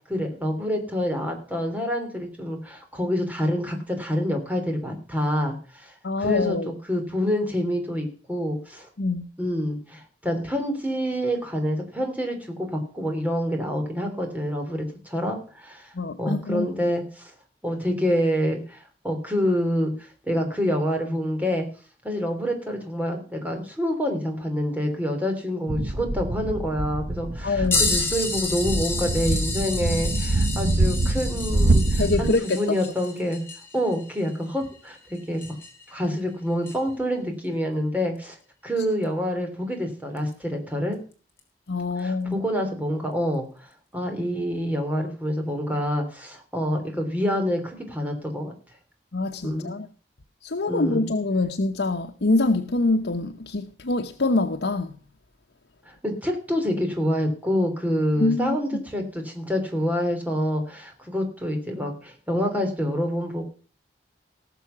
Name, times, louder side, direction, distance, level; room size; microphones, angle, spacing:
voice 1, 0.1-8.9 9.4-15.9 16.2-17.3 17.6-19.9 20.2-21.7 22.0-33.4 33.7-35.4 35.9-38.4 38.6-41.0 42.0-48.5 49.4-49.8 50.7-51.1 55.9-63.4, equal, 10° right, 3.2 m, -27 dB
voice 2, 6.0-6.7 9.0-9.3 15.9-16.7 27.4-27.8 32.0-32.6 41.7-42.4 49.1-49.9 50.4-55.0 58.2-58.8, left 2 dB, 80° left, 0.9 m, -25 dB
sound 1, 25.7-32.3, right 2 dB, 55° right, 0.9 m, -25 dB
sound 2, 27.7-35.9 36.6-36.8 39.0-39.1 40.2-40.3 41.4-41.5, left 3 dB, 15° left, 3.2 m, -31 dB
18.0 x 7.0 x 5.8 m
head